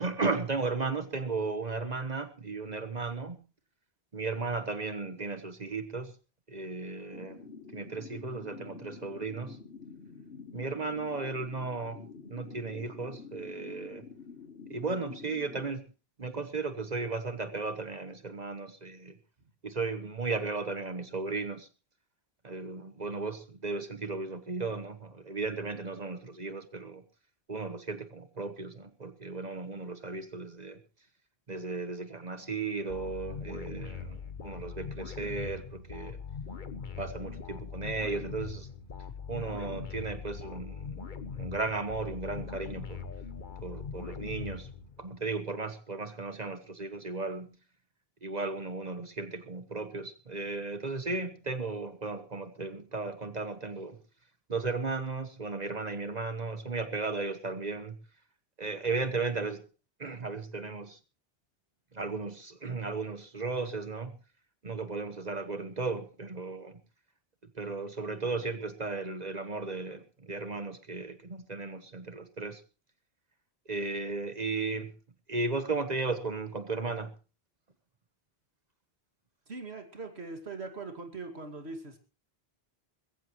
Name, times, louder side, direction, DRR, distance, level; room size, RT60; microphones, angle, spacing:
voice 1, 0.0-3.4 4.1-6.1 6.5-9.6 10.5-12.0 12.3-14.0 14.7-15.8 16.2-19.2 19.6-21.7 22.4-27.0 27.5-30.8 31.5-36.2 37.0-38.7 39.3-43.1 43.6-44.7 45.0-47.5 48.2-54.0 54.5-58.0 58.6-59.6 60.0-61.0 61.9-64.2 64.6-66.8 67.5-72.6 73.7-74.9 75.3-77.1, right 3 dB, 40° right, 10 dB, 1.3 m, -35 dB
sound 1, 7.1-15.7, left 5 dB, 85° left, 1.6 m, -48 dB
sound 2, 32.9-45.2, left 6 dB, 50° left, 1.2 m, -41 dB
voice 2, 79.5-82.0, right 3 dB, 85° right, 5 dB, 2.5 m, -41 dB
21.5 x 15.0 x 3.1 m, 0.33 s
omnidirectional pair, 1.1 m